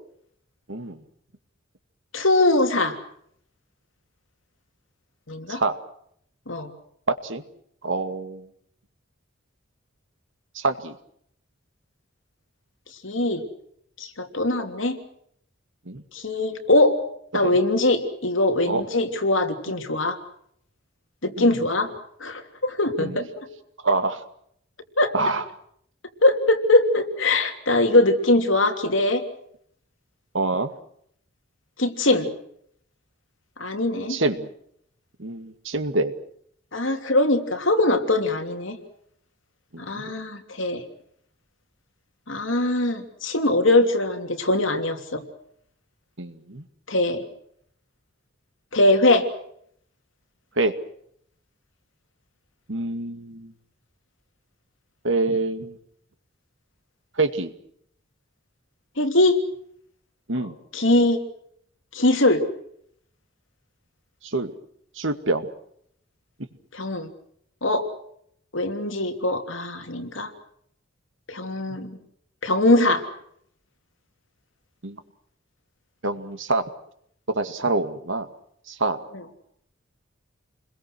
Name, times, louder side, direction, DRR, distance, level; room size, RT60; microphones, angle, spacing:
voice 1, 0.7-1.0 5.5-5.8 7.1-7.4 7.8-8.5 10.5-11.0 15.9-16.0 17.4-17.6 18.7-18.8 21.4-21.6 23.0-23.2 23.8-24.2 25.1-25.4 30.3-30.7 34.1-34.5 35.2-36.1 39.7-40.1 46.2-46.6 50.6-50.7 52.7-53.5 55.0-55.8 57.2-57.5 60.3-60.6 64.2-64.5 65.0-65.5 74.8-75.0 76.0-76.6 77.3-78.3 78.7-79.1, right 3 dB, 65° right, 8 dB, 2.2 m, -26 dB
voice 2, 2.1-3.0 5.3-5.6 6.5-6.7 13.0-13.4 14.0-15.0 16.1-17.0 17.3-20.2 21.2-21.9 22.2-23.4 25.0-25.1 26.2-29.2 31.8-32.3 33.6-34.2 36.7-38.8 39.8-40.8 42.3-45.2 46.9-47.2 48.7-49.3 59.0-59.4 60.7-61.2 61.9-62.4 66.7-67.1 67.6-67.9 68.5-70.3 71.3-72.0 72.4-73.0, left 2 dB, 65° left, 6 dB, 3.0 m, -21 dB
29.0 x 22.0 x 6.4 m, 0.68 s
head